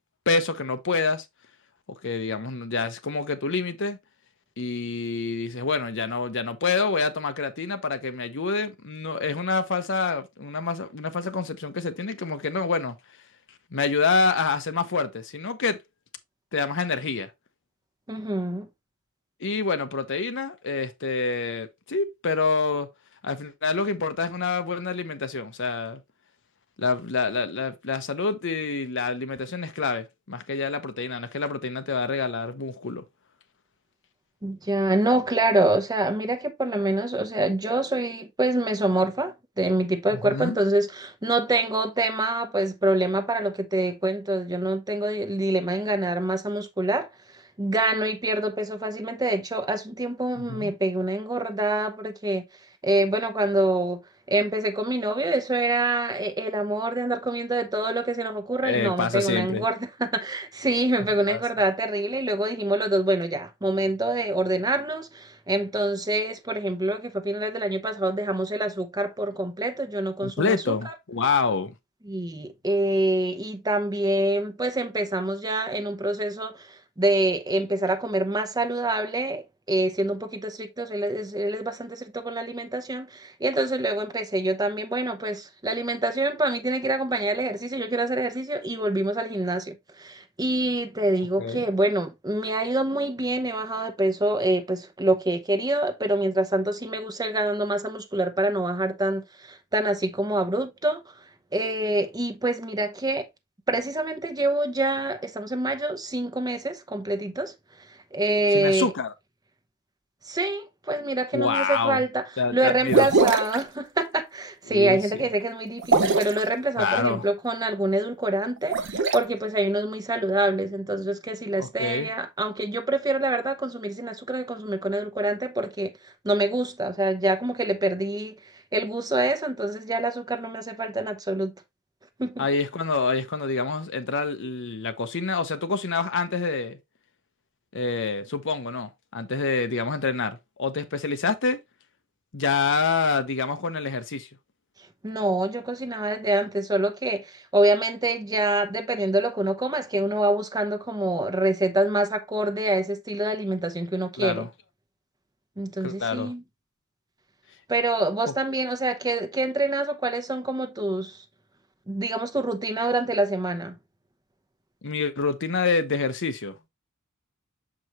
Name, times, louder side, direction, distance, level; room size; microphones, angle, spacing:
voice 1, 0.3-1.2 2.0-4.0 4.6-13.0 13.7-15.8 16.5-17.3 19.4-22.9 23.2-26.0 26.8-33.0 40.2-40.6 50.5-50.7 58.6-59.6 61.3-61.4 70.2-71.7 91.4-91.6 108.5-109.1 111.3-112.0 112.4-113.1 114.7-115.3 116.8-117.2 121.6-122.1 132.4-136.8 137.7-141.6 142.3-144.3 154.2-154.5 155.8-156.3 164.8-166.5, left 4 dB, 60° left, 0.8 m, -26 dB
voice 2, 18.1-18.7 34.4-52.4 52.8-54.0 54.3-70.9 72.0-101.0 101.5-103.3 103.7-107.5 107.9-108.9 110.2-131.5 132.2-132.5 145.0-154.5 155.6-156.4 157.7-161.2 161.9-163.8, right 1 dB, 20° right, 0.9 m, -26 dB
sound 1, 112.9-113.6 115.8-116.4 118.6-119.2, right 3 dB, 60° right, 0.9 m, -21 dB
7.0 x 4.8 x 2.9 m
head